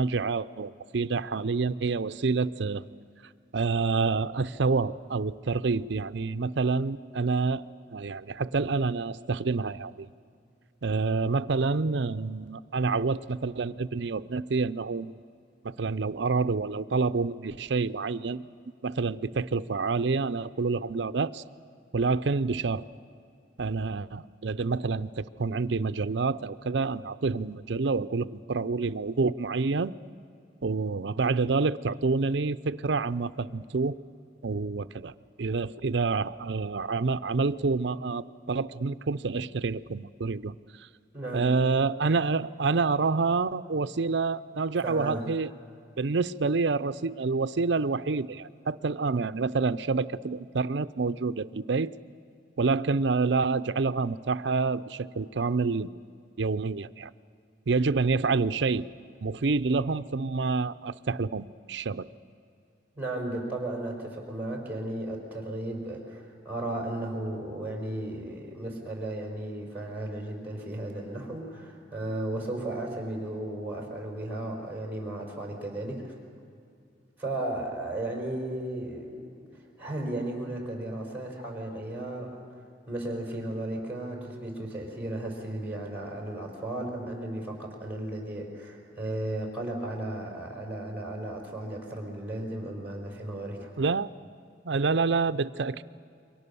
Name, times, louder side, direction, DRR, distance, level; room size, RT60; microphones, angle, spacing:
voice 1, 0.0-2.8 3.5-7.6 7.9-10.1 10.8-15.2 15.6-18.4 18.8-21.4 21.9-22.8 23.6-29.9 30.6-33.9 34.4-35.1 35.4-40.9 41.3-45.5 46.0-51.9 52.6-55.9 56.4-57.1 57.7-58.9 59.2-62.1 93.8-94.1 94.7-95.8, right 4 dB, 70° right, 13 dB, 0.6 m, -28 dB
voice 2, 41.1-41.5 44.8-45.2 62.9-76.1 77.2-82.4 82.9-93.7, right 1 dB, 10° right, 1 dB, 4.9 m, -35 dB
29.0 x 23.5 x 6.9 m, 2.4 s
head